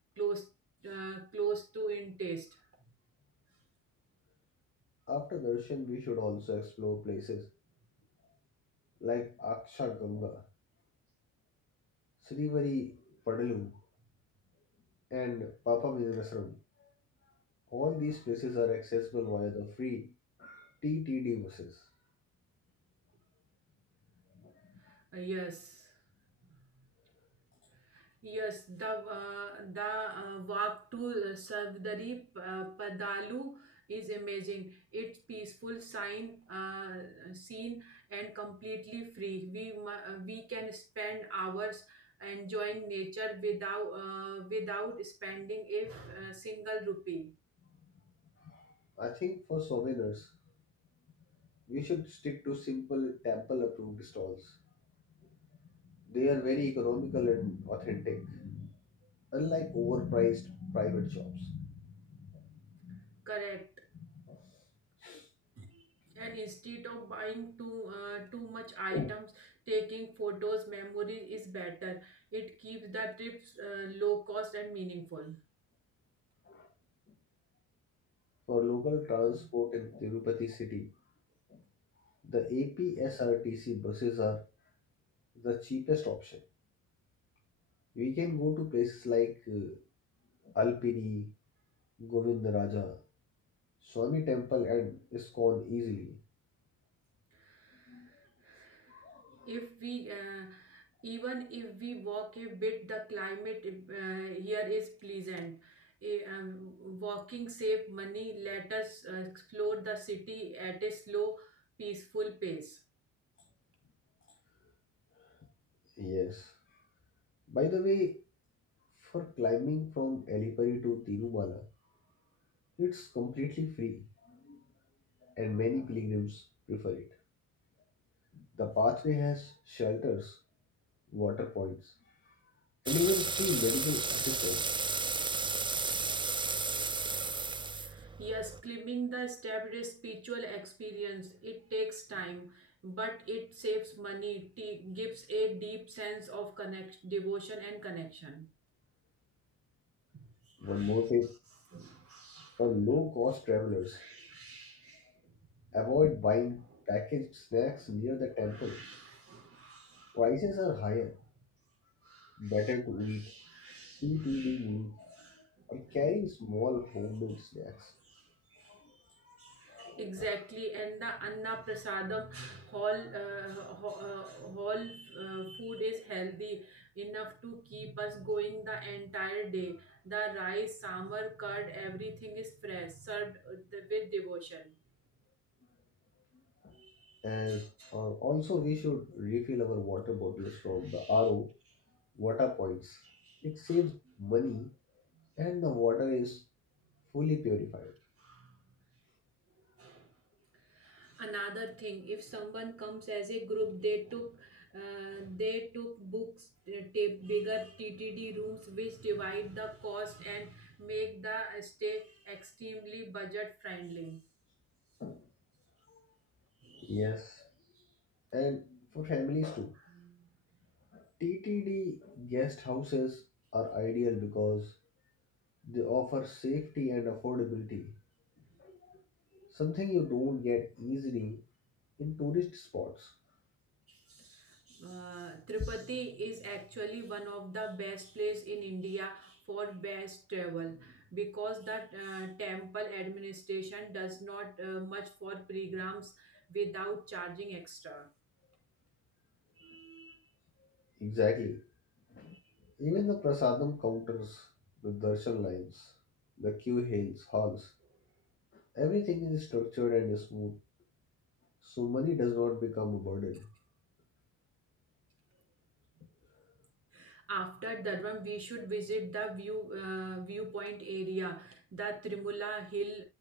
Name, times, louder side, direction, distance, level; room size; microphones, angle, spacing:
voice 1, 0.2-0.5 0.8-2.5 25.1-25.9 27.9-47.3 63.3-63.7 65.6-65.8 66.2-75.4 79.3-79.5 97.3-98.2 98.4-98.9 99.4-112.8 137.7-148.5 150.1-150.3 150.6-151.0 151.7-152.6 153.9-155.1 157.9-158.0 158.5-160.2 162.0-162.7 163.2-164.6 165.2-165.4 165.8-166.2 168.0-168.2 168.5-168.8 169.4-184.7 186.8-187.1 187.4-187.9 190.4-191.2 193.2-193.8 198.2-198.6 199.8-200.1 200.7-214.2 216.6-217.0 219.9-220.3 233.9-248.1 249.6-250.2 266.9-273.0, right 3 dB, 35° right, 5.5 m, -39 dB
voice 2, 5.1-7.5 9.0-10.4 12.2-13.0 13.3-13.8 15.1-16.6 17.7-20.1 20.4-21.9 24.4-24.5 48.4-50.3 51.7-54.5 56.1-58.7 59.3-61.9 62.3-62.5 62.8-63.0 64.0-64.4 65.0-65.3 68.9-69.1 76.5-76.7 78.5-80.9 81.5-81.6 82.2-84.5 85.4-86.4 88.0-89.8 90.5-91.3 92.0-93.0 93.8-96.2 97.9-98.1 98.9-99.5 116.0-116.5 117.5-118.2 119.0-121.6 122.8-124.6 125.4-127.1 128.3-130.4 131.1-131.9 132.8-134.8 150.6-151.3 152.6-154.1 155.7-158.8 160.1-161.2 162.4-163.3 164.0-165.2 165.7-167.9 168.7-168.9 169.2-170.0 186.6-186.7 187.2-191.5 192.2-193.0 193.4-193.9 194.2-194.7 195.4-196.4 197.1-197.9 215.0-215.2 216.9-217.5 218.3-219.7 220.9-223.2 223.5-224.7 225.6-227.9 228.6-229.0 229.3-231.4 232.0-233.1 247.9-248.0 251.0-251.6 252.2-252.4 252.8-254.5 254.8-255.9 256.4-257.7 258.7-260.6 261.6-263.4, left 5 dB, 25° left, 2.4 m, -33 dB
sound 1, 132.9-138.6, right 4 dB, 10° right, 0.6 m, -33 dB
14.0 x 7.6 x 2.4 m
figure-of-eight pair, 50°, 41 cm